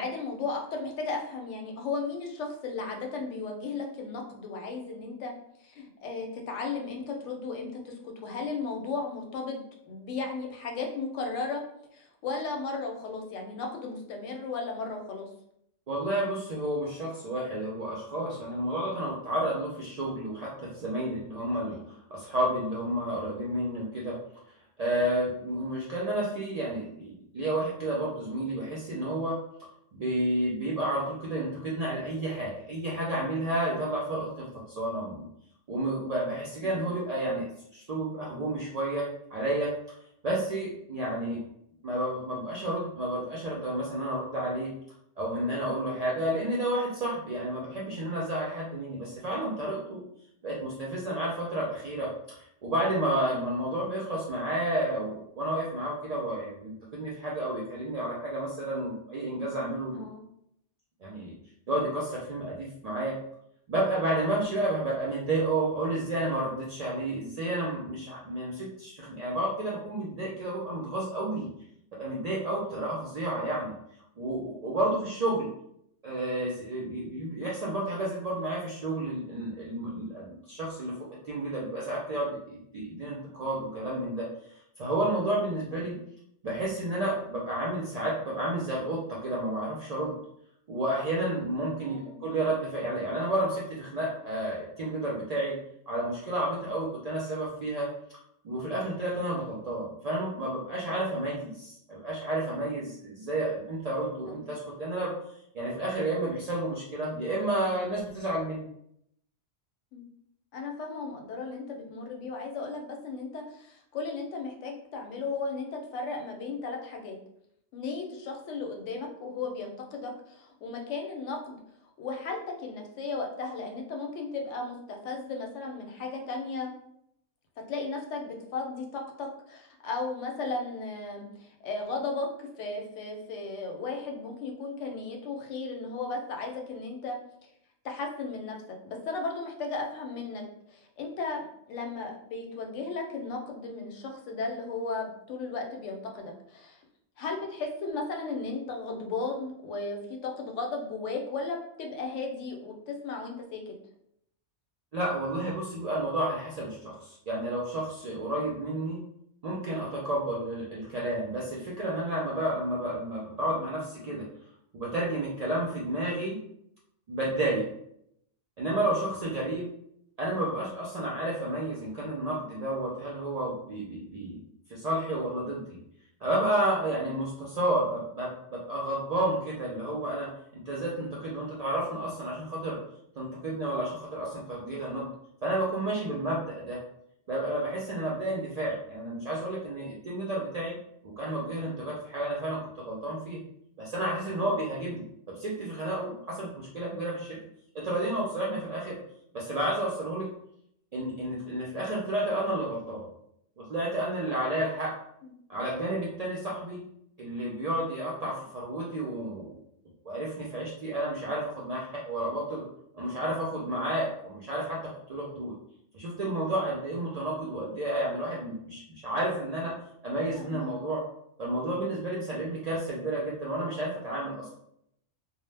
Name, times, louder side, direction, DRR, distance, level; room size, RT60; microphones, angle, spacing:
voice 1, 0.0-5.3 5.6-11.6 11.9-15.3 21.5-21.9 36.6-36.9 47.4-47.5 60.0-60.3 85.7-86.0 91.9-92.2 104.3-104.5 109.9-110.1 110.5-117.2 117.7-121.6 122.0-126.7 127.7-137.2 137.8-138.6 138.8-140.4 140.7-146.8 147.2-153.7 176.9-177.2 184.7-185.0 194.4-194.5 205.2-205.3 220.3-220.7, left 3 dB, 90° left, 2 dB, 0.9 m, -35 dB
voice 2, 15.9-24.2 24.8-29.3 29.9-35.3 35.7-39.7 40.2-41.4 41.8-44.7 45.2-50.0 50.4-52.1 52.4-60.0 61.0-61.3 61.7-63.1 63.7-71.5 71.9-73.7 74.2-75.5 76.0-84.3 84.8-85.9 86.4-90.1 90.7-91.9 92.2-95.6 95.9-97.9 98.4-105.1 105.5-108.6 154.9-159.0 159.4-164.2 164.7-166.4 167.1-167.6 168.6-169.7 170.2-174.4 174.7-175.8 176.2-180.3 180.7-182.8 183.2-185.1 185.4-186.8 187.3-190.8 191.0-193.4 193.8-197.4 197.7-199.0 199.3-200.3 200.9-203.0 203.6-204.9 205.5-206.8 207.2-209.6 210.0-212.6 212.9-215.5 215.9-219.7 220.0-221.0 221.4-224.5, right 1 dB, 65° right, -5 dB, 0.4 m, -31 dB
2.0 x 2.0 x 3.2 m, 0.73 s
omnidirectional pair, 1.2 m